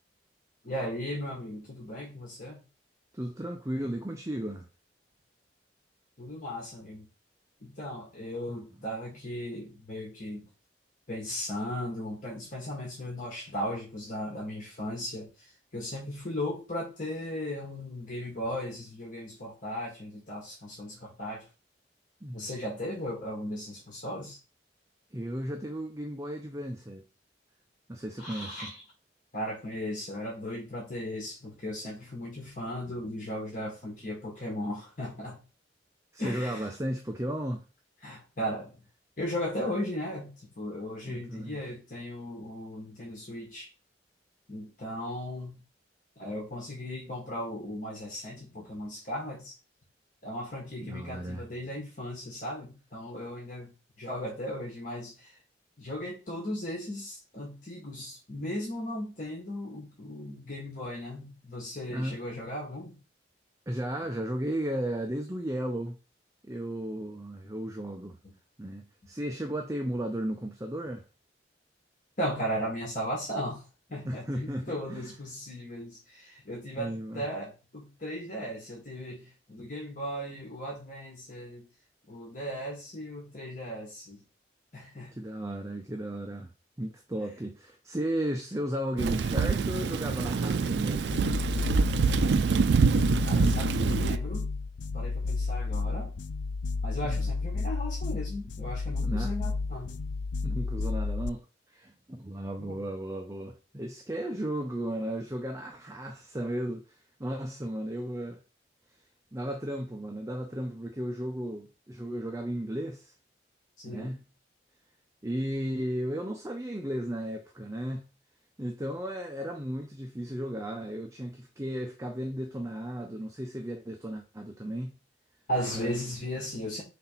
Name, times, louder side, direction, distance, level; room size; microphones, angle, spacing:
voice 1, 0.6-2.7 6.2-7.1 7.6-10.5 11.1-21.5 22.3-24.4 28.2-28.8 29.3-35.4 36.2-36.7 38.0-38.8 39.2-43.7 44.5-45.6 46.2-49.5 50.2-55.4 55.8-63.0 72.2-81.7 82.1-84.2 84.7-85.2 93.2-94.5 94.9-96.1 96.8-100.1 102.6-102.9 113.8-114.1 125.5-126.8, equal, 45° left, 2.0 m, -37 dB
voice 2, 3.1-4.7 8.5-8.6 22.2-22.5 25.1-27.0 27.9-28.7 36.1-37.6 41.1-41.6 50.8-51.4 61.9-62.2 63.7-65.9 66.4-68.2 68.6-71.0 74.0-75.1 76.8-77.2 85.2-86.5 86.8-91.2 97.0-97.1 99.0-99.3 100.4-101.4 101.7-106.8 107.2-108.4 109.3-113.1 113.8-114.2 115.2-118.1 118.6-124.9 125.7-126.0, right 1 dB, 15° right, 0.7 m, -35 dB
Thunder / Rain, 89.0-94.2, right 5 dB, 70° right, 0.4 m, -26 dB
sound 1, 91.1-101.3, left 3 dB, 85° left, 0.4 m, -32 dB
4.2 x 4.2 x 5.6 m
head